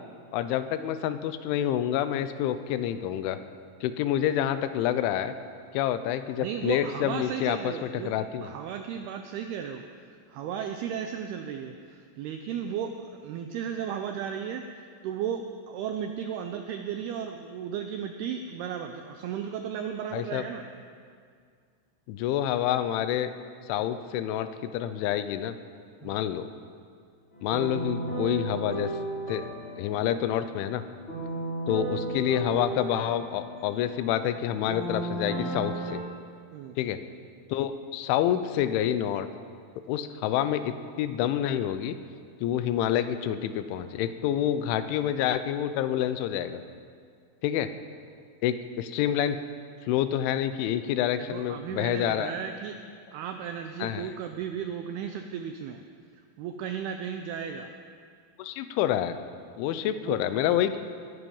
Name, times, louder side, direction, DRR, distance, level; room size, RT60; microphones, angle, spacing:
voice 1, 0.3-3.4 3.8-5.3 5.7-8.5 20.1-20.5 22.1-23.3 23.7-25.6 26.0-26.5 27.4-28.9 29.3-29.5 29.8-30.8 31.7-36.0 36.8-37.0 37.5-39.3 39.9-42.0 42.4-46.6 47.4-47.7 48.4-49.4 49.9-52.3 53.8-54.1 58.4-59.2 59.6-60.8, left 11 dB, 90° left, 11 dB, 3.2 m, -28 dB
voice 2, 6.4-8.1 8.4-9.9 10.3-11.7 12.2-14.6 15.0-20.6 26.0-26.2 36.5-36.8 51.2-52.7 53.1-55.8 56.4-57.8 59.9-60.5, right 8 dB, 85° right, 6 dB, 2.2 m, -35 dB
sound 1, 27.3-35.9, right 2 dB, 15° left, 3.9 m, -35 dB
20.5 x 12.0 x 5.5 m, 2.1 s
omnidirectional pair, 5.4 m